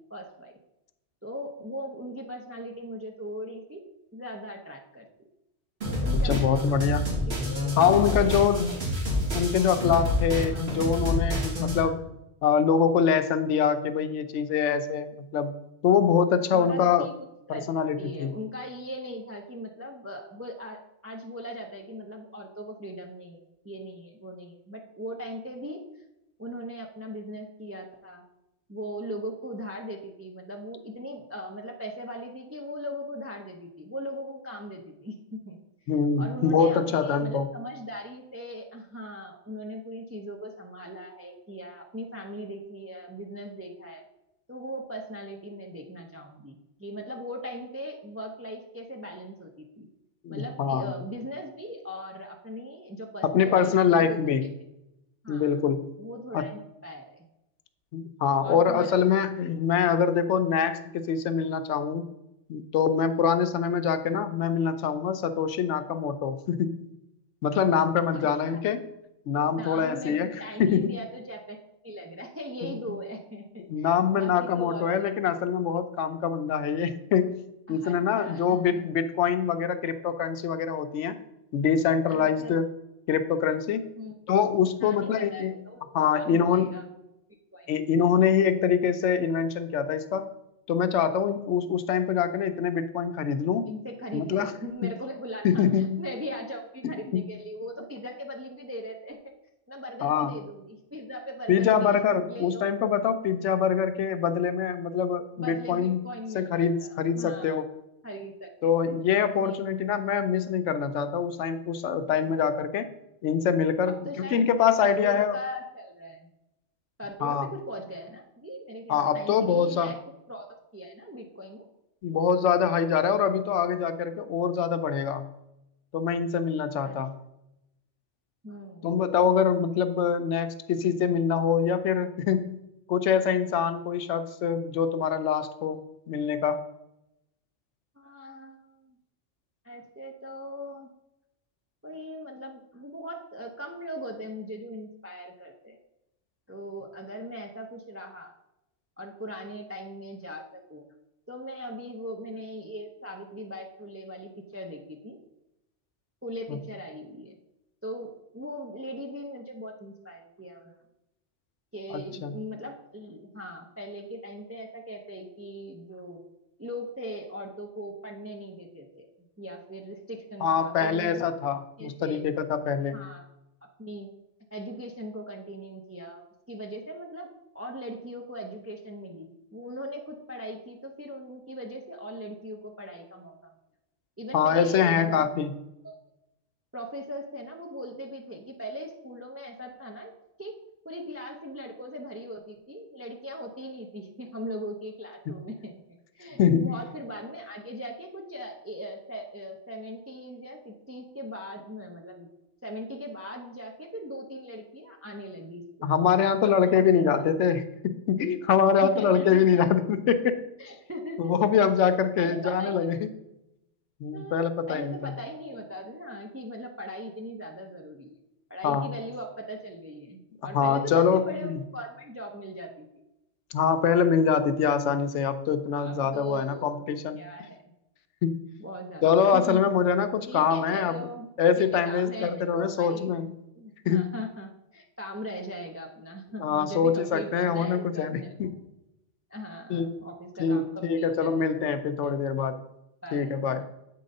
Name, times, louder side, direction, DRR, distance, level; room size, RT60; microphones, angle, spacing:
voice 1, 0.1-0.5 1.2-3.8 4.1-5.1 5.8-8.5 10.5-10.6 11.6-12.0 16.5-17.1 17.5-25.8 26.4-28.2 28.7-35.6 36.2-44.0 44.5-49.9 50.3-54.2 55.2-55.6 56.0-57.3 58.4-59.0 68.1-68.6 69.4-75.1 77.7-78.8 82.1-82.5 84.0-84.1 84.8-86.9 87.5-87.7 91.7-91.8 93.7-99.2 99.7-102.7 105.4-107.6 108.0-109.0 109.2-109.7 112.3-112.4 113.8-114.4 114.8-116.3 117.0-120.0 120.3-121.7 126.8-127.2 128.4-129.0 138.0-139.0 139.6-140.9 141.8-145.8 146.5-148.3 149.0-150.8 151.3-155.2 156.2-157.4 157.8-160.8 161.7-166.2 166.6-169.0 169.4-171.3 171.8-172.2 172.9-173.3 173.6-174.1 174.5-177.3 177.5-183.5 184.2-185.3 185.8-185.9 186.7-190.1 190.4-190.6 190.8-202.3 202.6-206.0 206.4-207.1 208.8-209.6 210.6-211.5 212.2-212.9 214.1-218.2 218.5-222.9 225.8-226.7 227.1-227.6 228.6-229.8 230.3-231.3 231.6-233.1 233.5-238.3 239.3-241.8 242.0-242.1 243.0-243.7, equal, 20° right, 2 dB, 0.4 m, -39 dB
sound 1, 5.8-11.8, left 1 dB, 60° right, 1.7 m, -28 dB
voice 2, 6.2-7.1 7.8-8.6 9.3-12.0 12.4-15.5 15.8-17.1 17.5-18.4 35.9-37.5 50.2-50.9 53.2-54.5 55.3-55.9 56.3-56.5 57.9-62.1 62.5-66.9 67.4-68.9 69.3-70.3 70.6-71.0 72.6-72.8 73.7-77.4 77.7-81.2 81.5-82.7 83.1-83.9 84.3-85.5 85.9-86.8 87.7-90.3 90.7-93.7 94.1-94.5 94.8-94.9 95.4-96.1 97.1-97.2 100.0-100.4 101.5-106.0 106.3-107.6 108.6-112.9 113.2-115.4 117.2-117.5 118.9-119.9 122.0-125.3 125.9-127.1 128.8-132.6 132.9-135.8 136.1-136.6 156.5-156.6 161.9-162.4 170.4-173.0 184.3-185.5 196.4-196.7 205.8-210.4 211.2-213.1 214.0-215.1 218.6-218.9 220.5-221.6 223.5-227.2 228.2-228.3 229.0-231.1 231.4-233.3 233.9-234.1 236.4-238.5 239.7-239.9 240.4-242.6 243.1-243.7, left 7 dB, 80° left, 10 dB, 0.9 m, -24 dB
8.0 x 3.8 x 5.2 m, 0.87 s
omnidirectional pair, 1.2 m